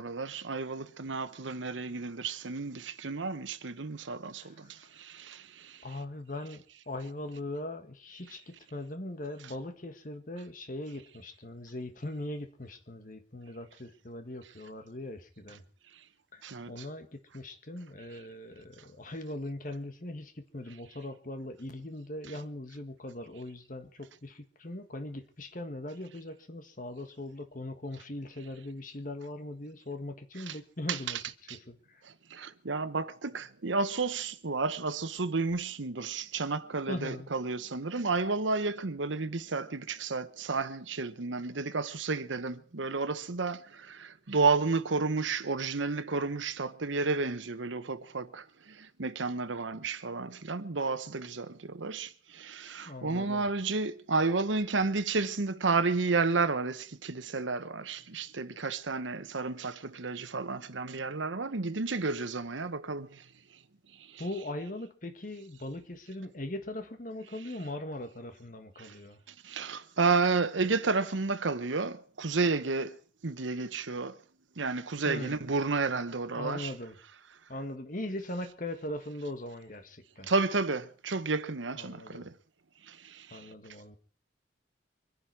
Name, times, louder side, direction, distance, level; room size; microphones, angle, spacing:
voice 1, 0.0-4.4 5.1-5.4 16.4-16.8 30.5-30.6 30.9-31.2 31.5-31.6 32.3-43.6 43.9-48.4 49.0-52.1 52.4-63.1 69.5-72.9 73.2-74.1 74.6-76.7 80.3-82.3, right 4 dB, 85° right, 1.0 m, -31 dB
voice 2, 5.8-15.6 16.3-17.1 17.3-31.2 31.7-32.0 36.9-37.3 52.8-53.5 64.2-69.2 75.0-75.4 76.4-77.0 77.5-80.3 81.7-82.3 83.3-84.0, left 1 dB, 45° left, 1.7 m, -40 dB
24.5 x 10.5 x 4.8 m
head